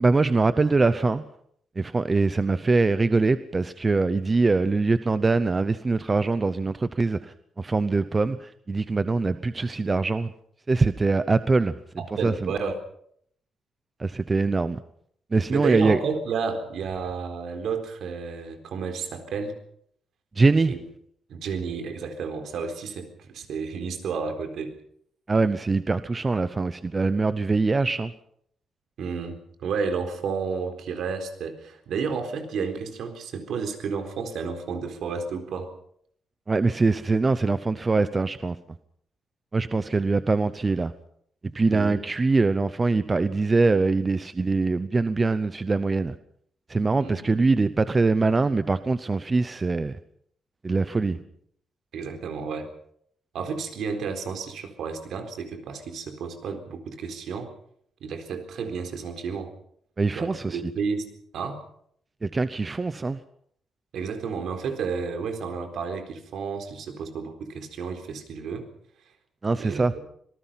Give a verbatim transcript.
Bah moi je me rappelle de la fin et, fran- et ça m'a fait rigoler parce que euh, il dit euh, le lieutenant Dan a investi notre argent dans une entreprise en forme de pomme. Il dit que maintenant on n'a plus de soucis d'argent. Tu sais, c'était euh, Apple. C'est pour ça, Appel, ça me- ouais, ouais. ah, c'était énorme. Mais Mais sinon il y a, il d'ailleurs, y en a fait, il y a, il y a l'autre, euh, comment elle s'appelle? Jenny. Qui... Jenny, exactement. Ça aussi, c'est, c'est une histoire à côté. Ah ouais mais c'est hyper touchant la fin aussi. Bah, elle meurt du V I H, hein. Hmm. Ouais, l'enfant qui reste. D'ailleurs, en fait, il y a une question qui se pose, est-ce que l'enfant, c'est un enfant de Forrest ou pas? Ouais mais c'est c'est- non c'est l'enfant de Forrest, hein, je pense, hein. Moi, je pense qu'elle lui a pas menti là. Et puis il a un Hmm. Q I, euh, l'enfant, il, par- il disait, euh, il est, il est bien ou bien au-dessus de la moyenne. C'est marrant parce que Hmm. lui, il est pas très malin, mais par contre, son fils, c'est c'est de la folie. Exactement, ouais. En fait, ce qui est intéressant aussi sur Forrest Gump, c'est que parce qu'il se pose pas beaucoup de questions, il accepte très bien ses sentiments. Bah, il Donc, fonce il est aussi. triste, hein? Quelqu'un qui fonce, hein. Exactement. Mais en fait, euh, ouais, ça en a parlé qu'il fonce, il se pose pas beaucoup de questions, il fait ce qu'il veut. Non, c'est Et ça.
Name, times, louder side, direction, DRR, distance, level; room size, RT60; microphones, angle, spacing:
voice 1, 0.0-1.2 1.8-10.3 10.7-11.7 12.2-12.5 14.0-14.8 15.3-16.0 20.4-20.8 25.3-28.1 36.5-38.6 39.5-40.9 41.4-46.1 46.7-50.0 50.6-51.2 60.0-60.7 62.2-63.2 69.4-69.9, right 3 dB, 20° right, 13 dB, 0.8 m, -23 dB
voice 2, 12.0-12.8 15.5-19.6 20.7-20.8 21.3-24.7 29.0-35.7 41.7-42.0 47.0-47.2 51.9-52.7 53.3-57.5 58.0-59.5 60.2-61.6 63.9-68.7 69.6-70.0, right 5 dB, 65° right, 7 dB, 4.1 m, -31 dB
26.0 x 19.0 x 5.8 m, 0.66 s
cardioid pair, 150°, 0 cm